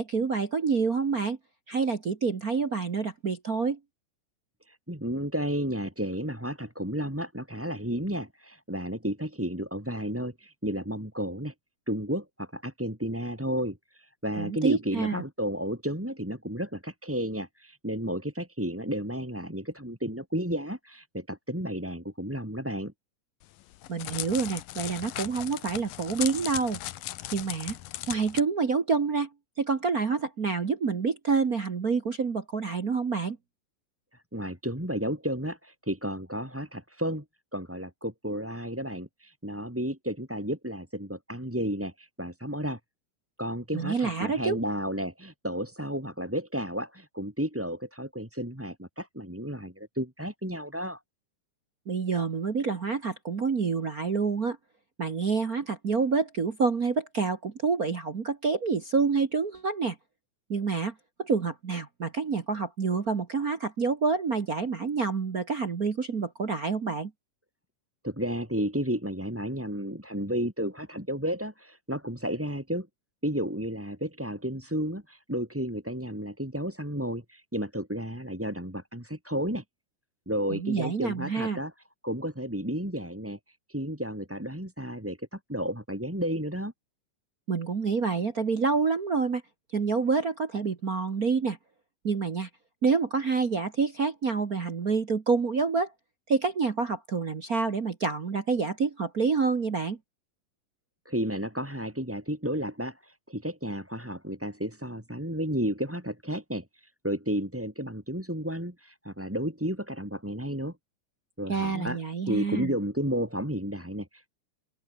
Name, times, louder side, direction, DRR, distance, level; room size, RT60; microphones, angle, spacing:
voice 1, 0.0-1.4 1.7-3.8 14.4-15.2 23.9-26.8 27.3-27.8 28.1-29.3 29.6-33.4 43.7-44.6 51.9-54.6 55.0-60.0 60.5-67.1 80.5-81.6 87.5-89.4 89.7-91.6 92.0-92.5 92.8-95.9 96.3-100.0 111.5-112.7, right 5 dB, 45° right, 1.1 m, -27 dB
voice 2, 4.6-11.5 11.9-22.9 34.1-37.2 37.5-42.8 43.4-51.0 68.0-72.9 73.2-79.6 80.2-81.7 82.0-86.7 101.0-110.7 111.4-112.0 112.3-114.3, equal, 5° right, 3.3 m, -32 dB
Crackle, 23.4-28.4, left 15 dB, 90° left, 2.7 m, -37 dB
open air
omnidirectional pair, 3.8 m